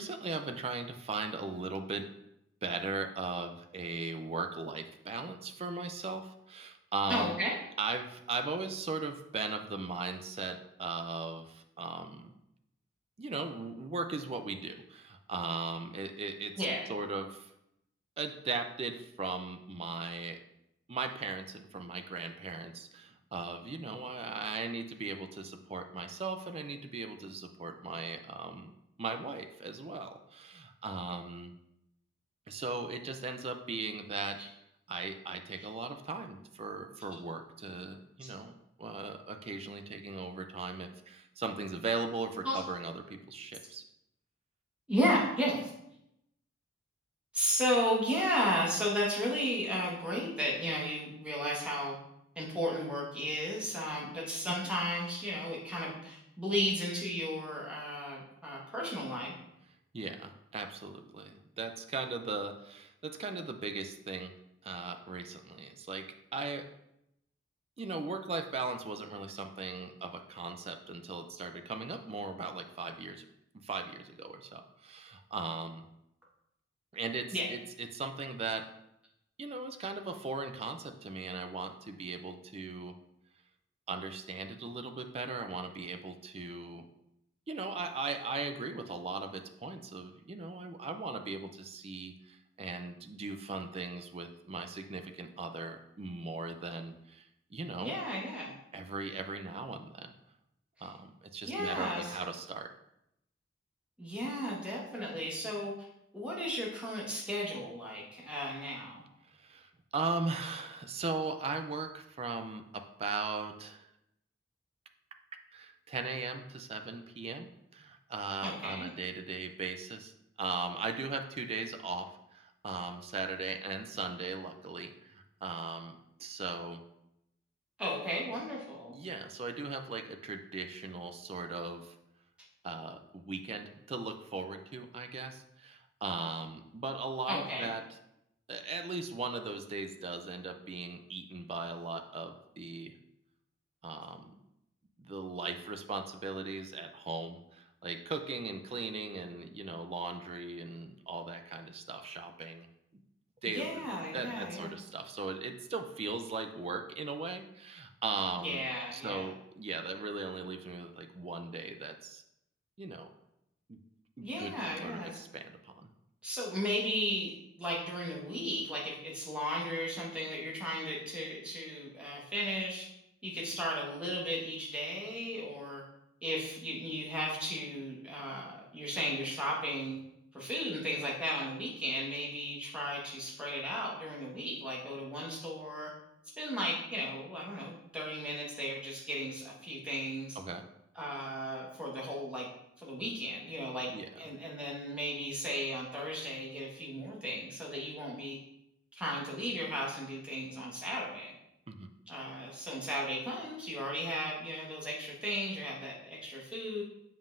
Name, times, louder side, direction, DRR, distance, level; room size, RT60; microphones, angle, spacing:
voice 1, 0.0-2.1 2.6-7.4 7.8-12.3 13.2-17.5 18.2-20.4 20.9-31.5 32.5-34.4 34.9-38.5 38.8-43.8 59.9-64.3 64.6-66.7 67.8-73.3 73.6-75.8 76.9-78.7 79.4-83.0 83.9-86.8 87.5-98.0 98.7-100.1 100.8-102.7 109.3-113.9 115.5-120.1 120.4-126.8 128.9-132.0 132.6-138.0 138.5-142.9 143.8-144.3 145.0-152.7 152.9-153.0 153.4-158.6 158.9-162.2 162.8-163.1 163.7-163.8 164.2-164.5 164.8-165.9 190.4-190.7 193.9-194.3 201.7-201.9, right 3 dB, 35° right, 8 dB, 0.4 m, -38 dB
voice 2, 7.1-7.5 16.6-16.9 34.4-34.5 35.6-35.7 38.2-38.3 42.4-42.6 44.9-45.7 47.3-52.0 52.4-59.3 77.3-77.5 97.8-98.5 100.8-100.9 101.4-102.1 104.0-105.7 106.1-109.0 118.4-118.9 127.8-129.0 137.3-137.7 153.4-154.7 158.4-159.2 164.2-165.2 166.2-172.9 173.2-175.8 176.2-180.0 180.3-185.9 186.4-190.4 190.9-192.5 192.8-198.4 199.0-201.3 202.1-206.8, equal, 5° right, -4 dB, 1.4 m, -35 dB
7.2 x 5.3 x 2.6 m, 0.80 s
head